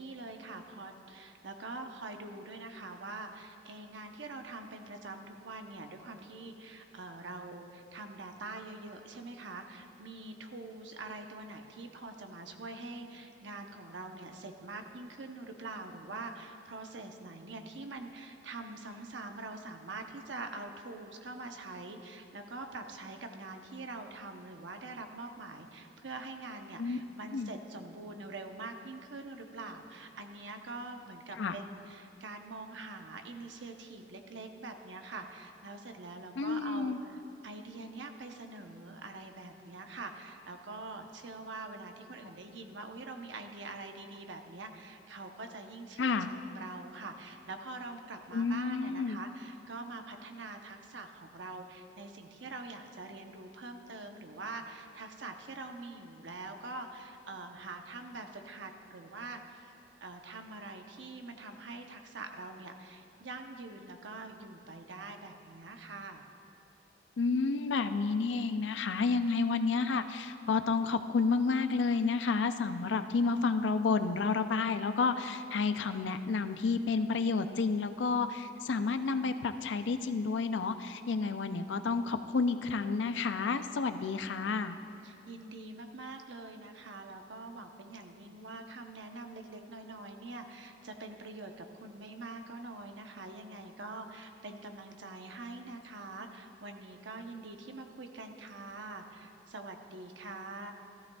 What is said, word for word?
ที่เลยค่ะพอแล้วก็คอยดูด้วยนะคะว่างานที่เราทำเป็นประจำทุกวันเนี่ยด้วยความที่เราทำ Data เยอะๆใช่ไหมคะมี Tools อะไรตัวไหนที่พอจะมาช่วยให้งานของเราเนี่ยเสร็จมากยิ่งขึ้นหรือเปล่าหรือว่า process ไหนเนี่ยที่มันทำซ้ำๆเราสามารถที่จะเอา Tools เข้ามาใช้แล้วก็ปรับใช้กับงานที่เราทำหรือว่าได้รับมอบหมายเพื่อให้งานเนี่ยมันเสร็จสมบูรณ์เร็วมากยิ่งขึ้นหรือเปล่าอันนี้ก็เหมือนกับเป็นการมองหา initiative เล็กๆแบบนี้ค่ะแล้วเสร็จแล้วเราก็เอาไอเดียเนี้ยไปเสนออะไรแบบนี้ค่ะแล้วก็เชื่อว่าเวลาที่คนอื่นได้ยินว่าอุ๊ยเรามีไอเดียอะไรดีๆแบบนี้เขาก็จะยิ่งชื่นชมเราค่ะแล้วพอเรากลับมาบ้านเนี่ยนะคะก็มาพัฒนาทักษะของเราในสิ่งที่เราอยากจะเรียนรู้เพิ่มเติมหรือว่าทักษะที่เรามีอยู่แล้วก็หาทำแบบฝึกหัดหรือว่าทำอะไรที่มันทำให้ทักษะเราเนี่ยยั่งยืนแล้วก็อยู่ไปได้แบบนี้ค่ะอืมแบบนี้นี่เองนะคะยังไงวันนี้ค่ะก็ต้องขอบคุณมากๆเลยนะคะสำหรับที่มาฟังเราบ่นเราระบายแล้วก็ให้คำแนะนำที่เป็นประโยชน์จริงแล้วก็สามารถนำไปปรับใช้ได้จริงด้วยเนาะยังไงวันนี้ก็ต้องขอบคุณอีกครั้งนะคะสวัสดีค่ะยินดีมากๆเลยนะคะแล้วก็หวังเป็นอย่างยิ่งว่าคำแนะนำเล็กๆน้อยๆเนี่ยจะเป็นประโยชน์กับคุณไม่มากก็น้อยนะคะยังไงก็เป็นกำลังใจให้นะคะวันนี้ก็ยินดีที่มาคุยกันค่ะสวัสดีค่ะ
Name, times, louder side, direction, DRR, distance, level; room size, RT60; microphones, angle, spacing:
voice 1, 0.0-37.1 37.4-59.7 60.0-66.2 85.0-100.7, right 3 dB, 90° right, 5 dB, 0.8 m, -45 dB
voice 2, 36.4-37.0 46.0-46.3 48.3-49.2 67.2-84.8, left 4 dB, 85° left, 10 dB, 0.5 m, -30 dB
15.5 x 13.5 x 2.3 m, 2.7 s
head